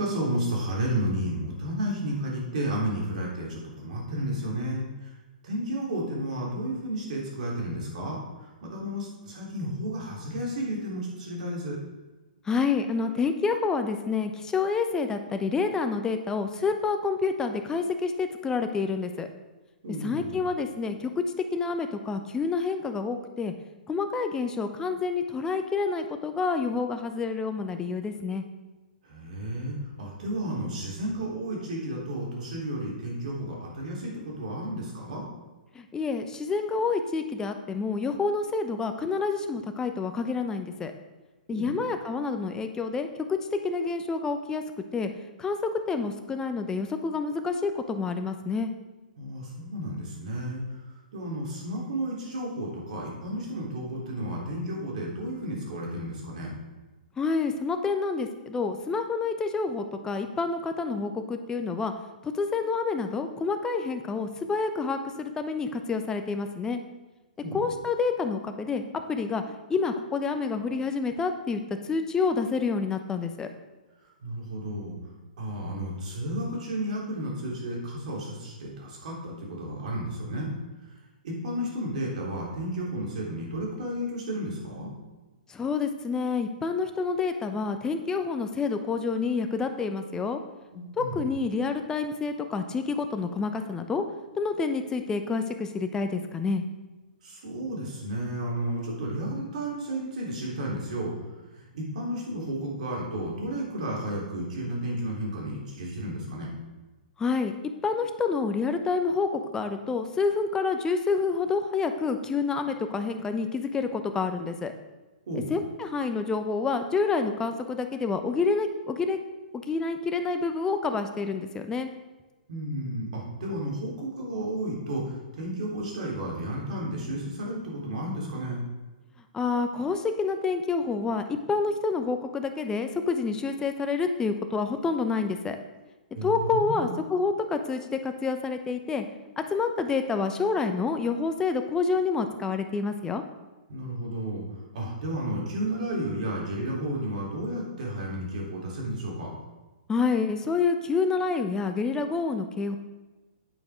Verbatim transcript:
傘を持つと晴れるのに、持たない日に限って雨に降られてちょっと困ってるんですよね。天気予報っていうのはどういうふうにして作られてるんですか？またあの、最近予報が外れやすい理由っていうのもちょっと知りたいです。はい、あの天気予報はですね、気象衛星だったりレーダーのデータをスーパーコンピューターで解析して作られているんです。で、最近はですね、局地的な雨とか急な変化が多くて、細かい現象を完全に捉えきれないことが予報が外れる主な理由ですね。へえ。あ、ではあの自然が多い地域だと都市部より天気予報が当たりやすいってことはあるんですか？いえ、自然が多い地域であっても予報の精度が必ずしも高いとは限らないんです。で、山や川などの影響で局地的な現象が起きやすくて、観測点も少ないので予測が難しいこともありますね。ああ、そうなんですね。ではあのスマホの位置情報とか一般の人の投稿っていうのは天気予報でどういうふうに使われてるんですかね？はい、その点なんですけど、スマホの位置情報とか一般の方の報告っていうのは、突然の雨など細かい変化を素早く把握するために活用されていますね。で、こうしたデータのおかげでアプリが今ここで雨が降り始めたっていった通知を出せるようになったんです。なるほど。ああ、あの通学中にアプリの通知で傘を差して助かったということがあるんですよね。一般の人のデータは天気予報の精度にどれくらい影響してるんですか？そうですね。一般の人のデータは天気予報の精度向上に役立っていますよ。特にリアルタイム性とか地域ごとの細かさなど、どの点について詳しく知りたいですかね。そうですね。あの、ちょっとリアルタイム性について知りたいんですよ。一般の人の報告があると、どれくらい早く急な天気の変化に知識できるんですかね？はい、一般の人のリアルタイム報告があると、数分から十数分ほど早く急な雨とか変化に気づけることがあるんです。おう。で、狭い範囲の情報は従来の観測だけでは補えない補え補いきれない部分をカバーしているんですよね。うん。あ、でもあの、報告が多いと、天気予報自体がリアルタイムで修正されるってこともあるんですかね？あー公式な天気予報は一般の人の報告だけで即時に修正されるっていうことはほとんどないんです。で、へ投稿は速報とか通知で活用されていて、集まったデータは将来の予報精度向上にも使われていますよ。え、なるほど。あ、ではあの、急な雷雨やゲリラ豪雨にはどうやって早めに警報を出せるんでしょうか？はい、そういう急な雷雨やゲリラ豪雨の警報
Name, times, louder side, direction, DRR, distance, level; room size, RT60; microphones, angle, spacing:
voice 1, 0.0-5.1 5.4-11.8 19.8-20.4 29.0-35.2 41.5-41.7 49.2-50.8 51.1-56.5 67.4-67.6 74.2-75.0 75.4-80.5 81.2-84.9 90.7-91.3 97.2-101.1 101.5-106.5 115.3-115.6 122.5-128.6 136.2-136.9 143.7-144.4 144.7-149.3, right 1 dB, 60° right, -3 dB, 3.5 m, -32 dB
voice 2, 12.5-19.3 20.0-21.1 21.5-23.5 23.9-28.4 35.7-40.9 41.5-43.4 43.6-44.6 44.9-45.1 45.4-45.6 45.9-48.7 57.2-61.9 62.2-66.8 67.5-69.4 69.7-71.6 71.9-73.5 85.5-90.4 91.0-94.0 94.4-96.6 107.2-107.5 107.8-114.7 115.5-119.2 119.5-121.9 129.3-135.6 136.2-139.0 139.4-143.2 149.9-152.8, left 4 dB, 15° left, 7 dB, 0.8 m, -28 dB
9.2 x 8.7 x 3.7 m, 1.2 s
figure-of-eight pair, 115°, 5 cm